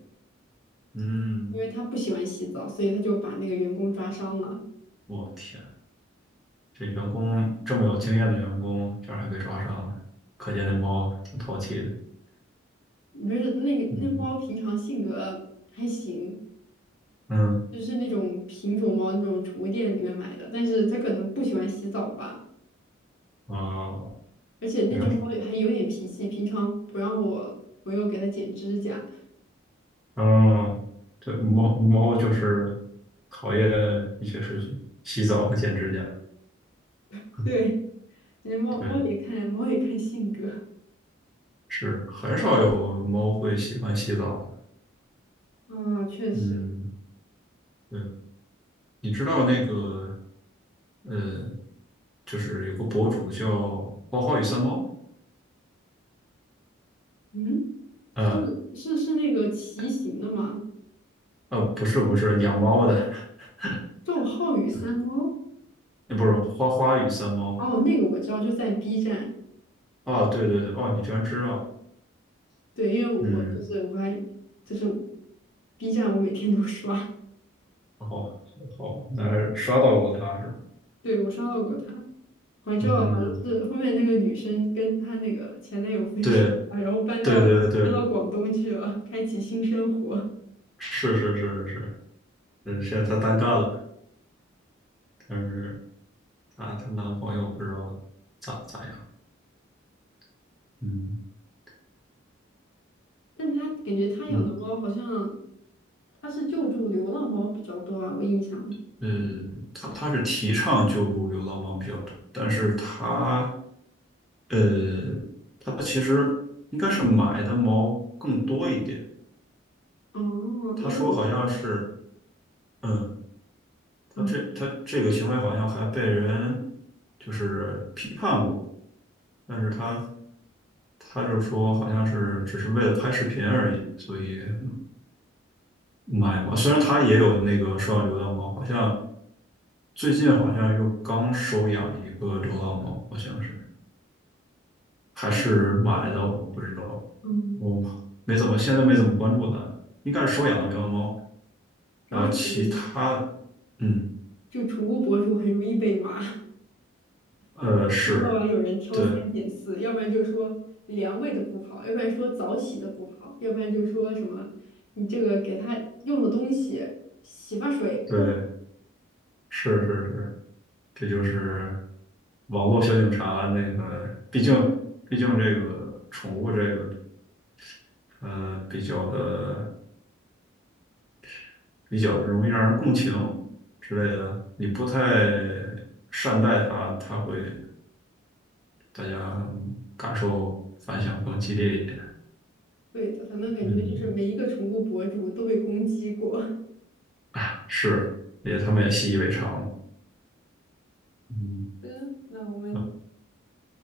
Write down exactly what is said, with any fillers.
因嗯，为他不喜欢洗澡，所以他就把那个员工抓伤了。我天，这员工这么有经验的员工，这样还被抓伤了，可见那猫挺淘气的。不是那个那猫嗯平常性格还行，嗯，就是那种品种猫，那种宠物店里面买的，但是它可能不喜欢洗澡吧。啊，而且那只猫也还有点脾气，平常不让我朋友给它剪指甲。嗯，这猫猫就是讨厌的，的确是洗澡和剪指甲。对，那猫猫对，也看猫也看性格。是很少有猫会喜欢洗澡的。啊，确实。嗯，对，你知道那个呃，就是有个博主叫花花与三猫，嗯，呃是是是那个骑行的吗？呃，不是不是养猫的，赵浩宇三猫。不是花花与三猫。哦，那个我知道，就在 B 站。啊，对对对，哦，你居然知道。对，因为我就嗯，是我还就是 B 站，我每天都刷。好，好，那刷到过他是吧？对，我刷到过他，我还知道好像嗯，是后面那个女生跟她那个前男友分手对了，然后搬到对对搬到对，广东去了，开启新生活。是是是是，嗯，现在他单干了，但是她她男朋友不知道咋咋样。嗯但他感觉他养的嗯，猫好像他是救助流浪猫比较多啊，我印象里。嗯，他他是提倡救助流浪猫比较多，但是他呃，他其实应该是买的猫更多一点。哦，他说好那我像是，嗯，他嗯，这他这个行为好像还被人就是批判过，但是他他就说好像是只是为了拍视频而已，所以买嘛。虽然他也有那个收养流浪猫，好像最近好像又刚收养一个流浪猫，好像是还是买的，我不知道，嗯，我没怎么现在没怎么关注它，应该是收养的流浪猫。然后其我感觉他，嗯，就宠物博主很容易被骂。呃，是，要不然有人挑对，三拣四，要不然就说粮喂的不好，要不然说早起的不好，要不然就说什么你这个给它用的东西，洗发水不好。对，是是是，这就是网络小警察那个，毕竟毕竟这个宠物这个，呃，比较的比较容易让人共情之类的，你不太善待它，它会大家感受反响更激烈一点。对的，反正感觉就是嗯，每一个宠物博主都被攻击过。是，也他们也习以为常了。嗯，嗯，那我们嗯。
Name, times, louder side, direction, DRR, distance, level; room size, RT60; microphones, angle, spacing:
voice 1, 0.9-1.6 5.1-5.7 6.8-10.0 10.4-11.9 13.9-14.2 17.3-17.6 23.5-24.1 24.9-25.1 30.2-30.7 31.3-32.8 33.3-34.8 35.0-36.1 37.4-37.5 38.8-38.9 41.7-44.5 46.3-46.9 47.9-48.1 49.0-50.1 51.0-51.5 52.3-54.8 58.2-58.4 61.5-63.8 66.1-67.6 70.1-71.6 73.2-73.6 78.1-78.3 78.6-80.6 82.8-83.4 86.2-86.5 87.2-88.0 90.8-91.9 92.6-93.8 95.3-95.7 96.6-97.9 98.4-99.0 100.8-101.2 104.3-104.5 109.0-112.0 112.3-113.5 114.5-115.2 115.8-116.3 116.7-117.9 118.2-119.0 120.8-121.9 122.8-123.1 124.2-126.6 127.3-128.6 129.5-130.0 131.0-134.8 136.1-139.0 140.0-143.6 145.2-147.0 147.6-147.9 148.3-149.7 150.0-151.1 152.1-153.2 153.8-154.0 157.6-158.3 158.9-159.2 168.1-168.4 169.5-170.3 171.0-171.8 172.5-174.7 175.1-176.9 177.6-177.7 178.2-179.7 181.2-181.5 181.9-183.3 183.9-185.8 186.1-187.6 188.9-189.7 190.0-190.5 190.9-192.1 193.6-194.1 197.3-198.1 198.4-199.7 201.3-201.6 202.7-202.8, equal, ahead, -5 dB, 0.7 m, -25 dB
voice 2, 1.5-4.6 13.1-15.4 15.7-16.4 17.7-22.4 24.6-27.5 27.8-29.0 37.1-37.2 37.4-37.8 38.4-40.6 45.7-46.6 57.3-57.6 58.3-60.6 64.1-65.3 67.6-69.3 72.8-74.2 74.7-75.0 75.8-77.1 81.0-82.0 82.6-86.4 86.7-87.4 87.8-90.3 103.4-105.3 106.2-108.8 120.1-121.5 124.2-124.4 145.3-146.0 147.2-147.6 152.1-152.8 154.5-156.4 158.1-160.5 160.9-164.5 165.0-166.9 167.4-168.3 192.9-196.5 201.8-202.8, right 1 dB, 70° left, -2 dB, 0.9 m, -28 dB
4.1 x 2.1 x 2.7 m, 0.69 s
head